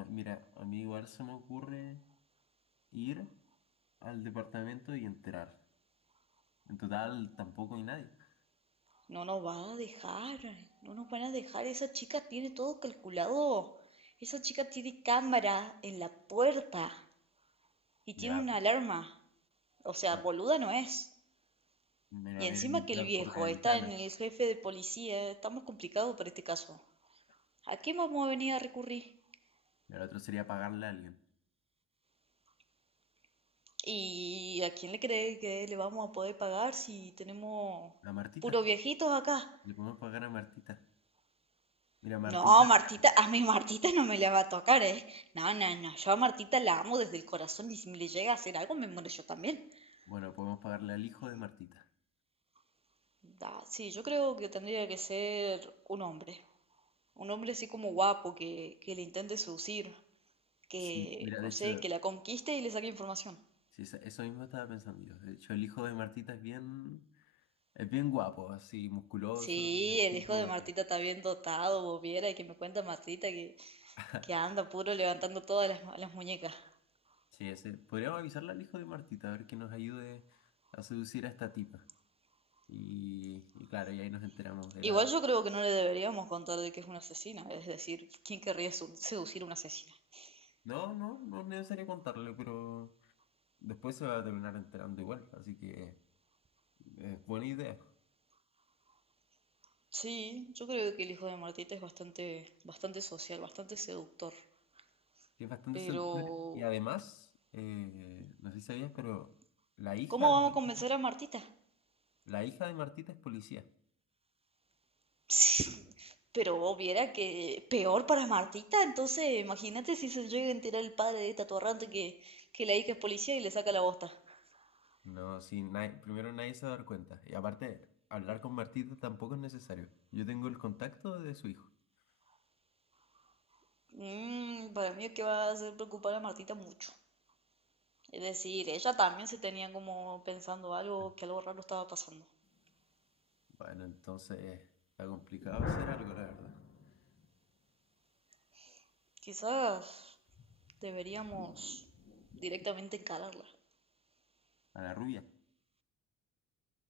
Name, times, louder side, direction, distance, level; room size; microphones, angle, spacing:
voice 1, 0.0-2.0 2.9-3.3 4.0-5.5 6.7-8.3 18.2-18.4 20.1-20.2 22.1-23.9 29.9-31.2 38.0-38.5 39.7-40.8 42.0-42.5 50.1-51.9 60.8-61.8 63.7-67.1 67.8-70.0 70.3-70.5 74.0-74.3 77.3-80.2 80.7-81.8 82.7-85.1 90.6-92.9 93.6-96.0 96.8-97.8 105.4-109.3 109.8-110.3 112.3-113.7 125.0-127.8 128.1-131.7 141.0-141.1 143.6-144.7 145.0-146.6 154.7-155.2, left 16 dB, 65° left, 0.5 m, -41 dB
voice 2, 9.1-13.7 14.0-17.0 18.2-19.1 19.8-21.1 22.4-26.8 27.6-29.1 33.9-37.9 38.4-39.5 42.3-50.0 53.2-56.4 57.2-60.0 60.7-63.4 69.5-74.0 74.3-76.7 84.8-90.4 99.9-104.4 105.7-106.6 110.1-111.5 115.3-124.4 133.9-136.9 138.1-142.2 148.6-148.8 149.2-150.1 150.8-151.8 152.4-153.5, right 3 dB, 15° right, 0.8 m, -34 dB
sound 1, 145.4-147.3 150.3-152.7, left 5 dB, 30° left, 1.2 m, -44 dB
15.0 x 6.9 x 3.8 m
hypercardioid pair, 60°, 39 cm